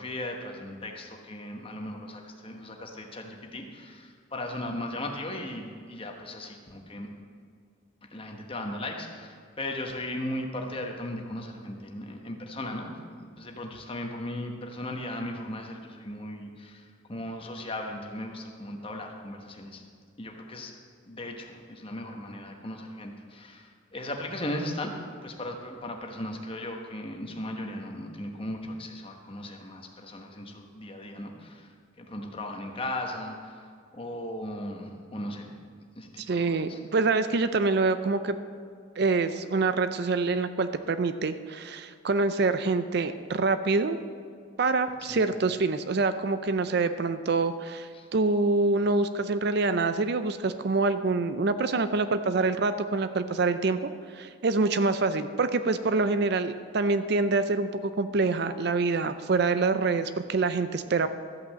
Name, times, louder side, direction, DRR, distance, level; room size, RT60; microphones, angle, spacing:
voice 1, 0.0-7.1 8.1-12.9 13.2-19.8 20.2-20.7 21.1-25.0 25.2-31.7 32.0-33.6 33.9-35.5 36.0-36.8 45.1-45.2 47.9-48.1, left 1 dB, 25° left, 2 dB, 1.1 m, -37 dB
voice 2, 36.2-38.4 39.0-44.0 44.6-61.1, right 3 dB, 50° right, 11 dB, 0.5 m, -26 dB
13.5 x 5.9 x 7.5 m, 2.1 s
head